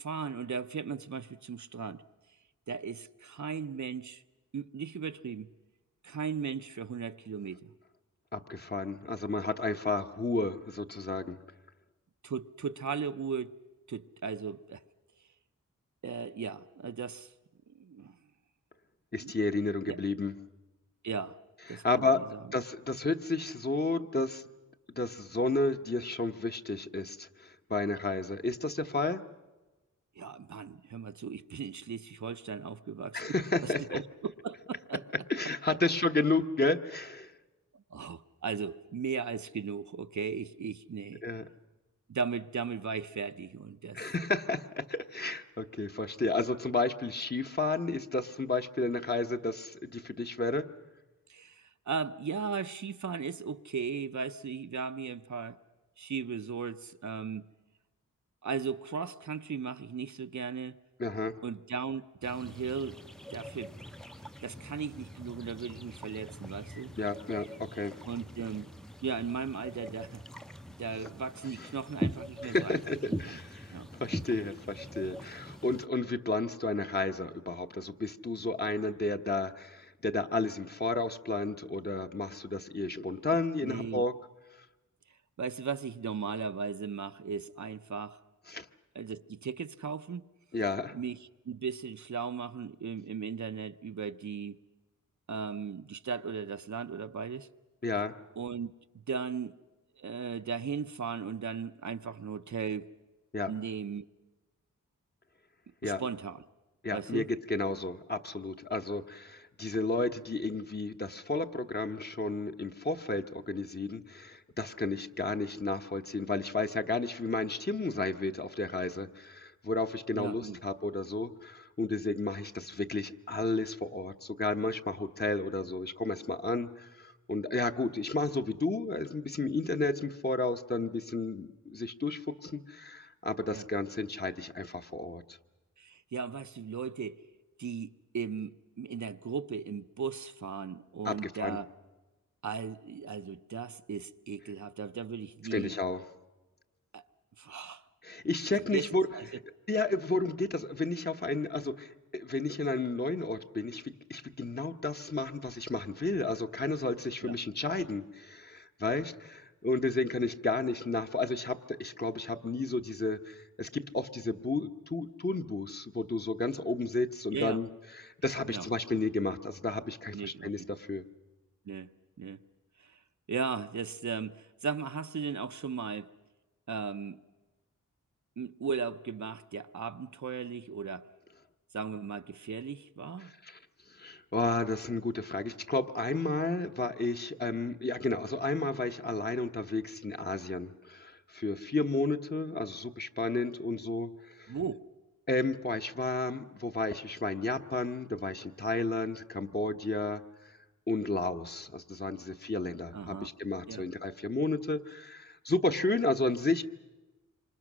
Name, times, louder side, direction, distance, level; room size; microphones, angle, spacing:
voice 1, 0.0-2.0 2.7-4.2 4.5-5.5 6.0-7.7 12.2-13.5 13.9-14.8 16.0-17.3 17.8-18.2 19.2-19.3 19.9-20.0 21.0-21.4 21.7-22.4 30.2-33.3 33.6-35.0 37.9-41.2 42.1-44.0 51.3-55.6 56.0-57.5 58.4-60.8 61.4-63.0 63.3-63.7 64.4-66.9 68.1-68.7 69.0-70.2 70.8-72.8 73.2-73.4 73.7-73.9 83.6-84.1 85.4-88.2 88.9-90.3 90.9-94.6 95.3-97.5 98.4-98.7 99.1-99.5 100.0-102.9 103.5-104.0 105.8-106.4 106.9-107.3 120.1-120.6 133.5-133.7 135.8-137.2 137.6-141.7 142.4-145.7 146.9-147.0 147.4-147.8 148.7-149.2 157.2-157.4 167.3-167.6 168.5-168.7 170.1-170.5 171.7-171.9 172.2-172.4 173.3-176.1 176.7-177.2 178.4-181.1 181.7-183.3 194.5-194.8 202.9-203.3 203.7-203.8, right 6 dB, 60° right, 0.8 m, -37 dB
voice 2, 8.3-11.4 19.1-20.3 21.7-24.4 24.9-29.2 33.1-34.0 35.3-37.3 41.2-41.5 43.9-50.7 61.0-61.4 67.0-67.9 72.4-84.1 88.5-88.6 90.5-90.9 97.8-98.2 103.3-103.5 105.8-106.0 106.8-135.2 141.0-141.6 145.5-146.0 148.0-149.0 149.7-167.7 168.0-171.0 183.2-183.6 183.9-194.5 195.3-200.2 200.9-206.6, left 2 dB, 30° left, 1.1 m, -32 dB
sound 1, 62.2-75.9, equal, ahead, 0.7 m, -42 dB
26.5 x 25.5 x 6.3 m
wide cardioid pair, 70°, 32 cm